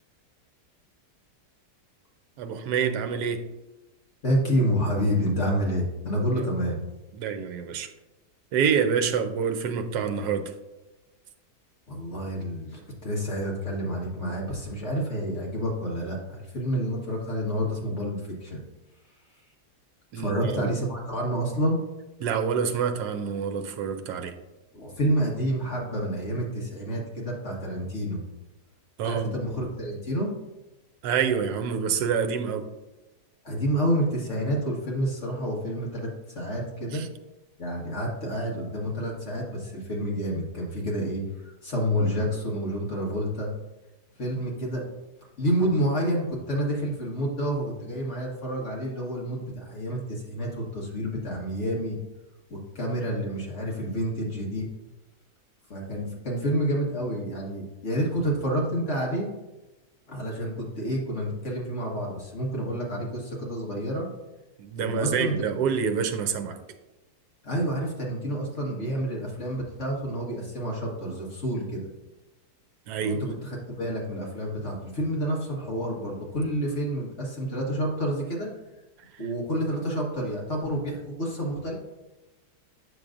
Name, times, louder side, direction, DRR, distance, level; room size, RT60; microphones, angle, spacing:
voice 1, 2.4-3.5 6.4-6.5 7.1-7.9 8.5-10.5 20.1-20.7 22.2-24.3 29.0-29.3 31.0-32.7 36.9-37.1 64.6-66.6 72.9-73.2, right 7 dB, 75° right, 8 dB, 1.2 m, -27 dB
voice 2, 4.2-6.8 11.9-18.6 20.1-21.8 24.7-28.2 29.0-30.3 33.4-37.0 37.6-43.5 44.2-44.9 45.4-52.0 52.5-54.7 55.7-59.3 60.1-64.1 64.8-65.3 67.4-71.9 73.0-78.5 79.2-81.7, equal, 45° left, -2 dB, 1.6 m, -29 dB
7.8 x 6.3 x 2.5 m, 1.1 s
omnidirectional pair, 1.8 m